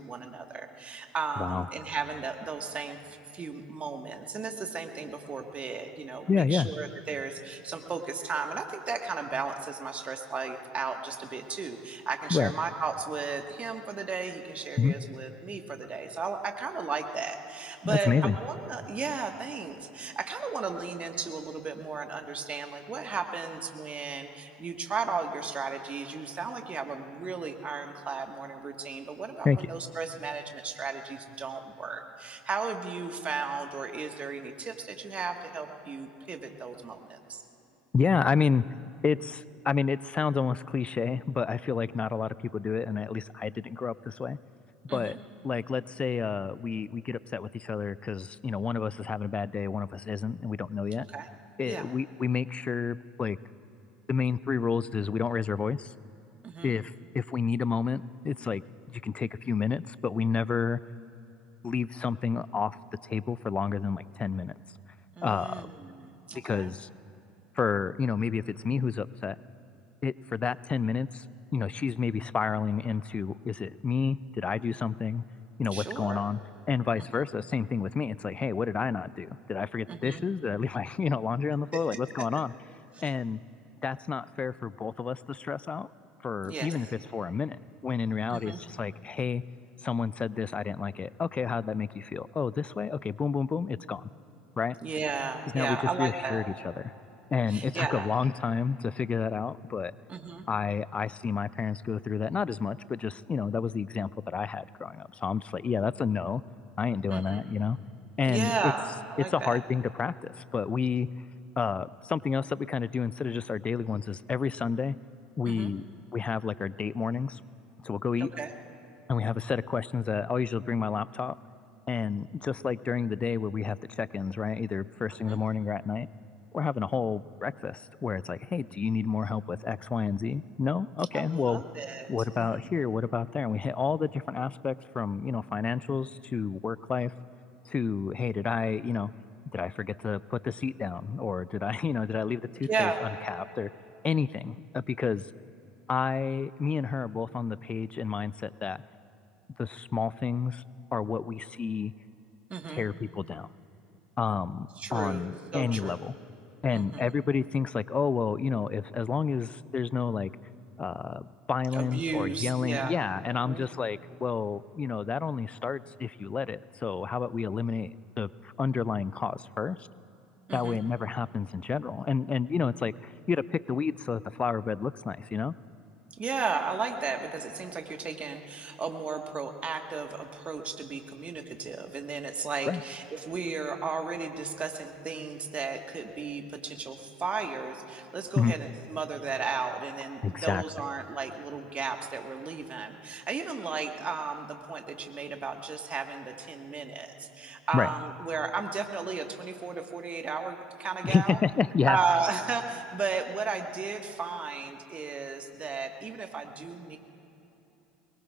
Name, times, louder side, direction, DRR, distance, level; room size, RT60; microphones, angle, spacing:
voice 1, 0.0-37.4 44.9-45.2 51.1-51.3 51.6-51.9 56.4-56.7 65.2-66.7 75.7-76.2 77.0-77.2 79.9-80.2 81.7-81.8 83.0-83.1 86.4-86.7 88.3-88.6 94.8-96.5 97.5-98.1 100.1-100.5 107.1-107.4 108.2-109.6 115.4-115.7 118.2-118.5 125.2-125.4 131.1-132.1 132.4-132.5 142.6-143.0 152.5-152.8 154.8-155.2 155.5-156.0 156.7-157.0 161.7-162.9 163.4-163.6 170.5-170.8 176.1-201.4 201.9-207.0, right 4 dB, 30° right, 4 dB, 1.6 m, -34 dB
voice 2, 6.3-6.7 12.3-12.5 14.8-14.9 17.8-18.4 29.4-29.6 37.9-38.7 39.0-44.4 44.9-45.2 45.4-51.1 51.6-53.4 54.1-55.9 56.6-58.6 58.9-60.8 61.6-62.8 63.0-64.5 65.2-65.7 66.3-66.9 67.6-69.4 70.0-71.2 71.5-75.2 75.6-76.4 76.7-82.5 83.0-83.4 83.8-85.9 86.2-86.9 87.1-89.4 89.8-94.1 94.6-94.8 95.5-96.7 97.3-99.9 100.5-106.4 106.8-107.8 108.2-108.7 109.3-111.1 111.6-115.0 115.4-115.8 116.1-117.4 117.8-118.3 119.1-121.4 121.9-126.1 126.5-131.6 132.1-137.1 137.7-139.1 139.5-143.7 144.0-145.3 145.9-148.8 149.6-150.6 150.9-151.9 152.7-153.5 154.2-156.1 156.6-160.3 160.8-169.8 170.5-175.5 182.7-182.8 188.4-188.5 190.2-190.6 197.7-197.9 201.0-202.0, left 6 dB, 25° left, 19 dB, 0.4 m, -30 dB
23.0 x 22.0 x 2.5 m, 3.0 s
hypercardioid pair, 70°, 5 cm